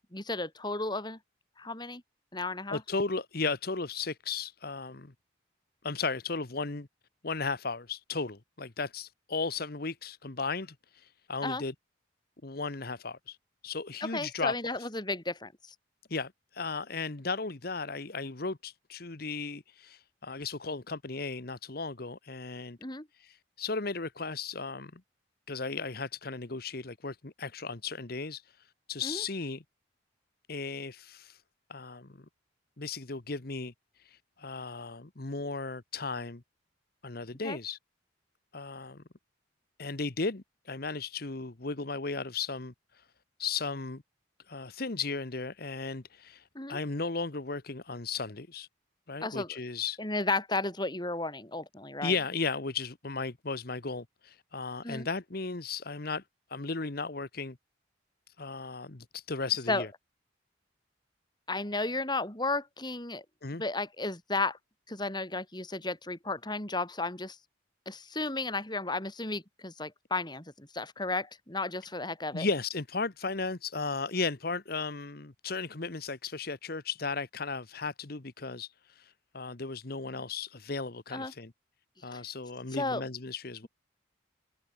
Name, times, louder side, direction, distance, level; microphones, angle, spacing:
voice 1, 0.1-1.2 1.6-2.0 2.3-2.8 11.4-11.6 14.0-15.7 22.8-23.1 29.0-29.2 37.4-37.6 46.6-46.8 49.2-49.5 50.0-52.1 54.8-55.1 59.7-59.8 61.5-63.3 63.6-64.6 64.9-67.4 67.9-72.5 81.1-81.3 82.1-82.2 82.7-83.0, left 2 dB, 20° left, 3.6 m, -33 dB
voice 2, 2.7-5.1 5.8-6.9 7.2-11.7 12.4-13.4 13.6-14.5 16.1-22.8 23.2-25.0 25.5-28.4 28.9-29.6 30.5-31.4 31.7-32.1 32.8-33.7 34.0-36.4 37.0-37.8 38.5-39.0 39.8-42.7 43.4-44.0 44.5-48.7 49.1-50.0 52.0-56.2 56.5-57.6 58.4-59.9 63.4-63.6 72.3-81.5 82.0-83.7, left 4 dB, 50° left, 1.2 m, -35 dB
head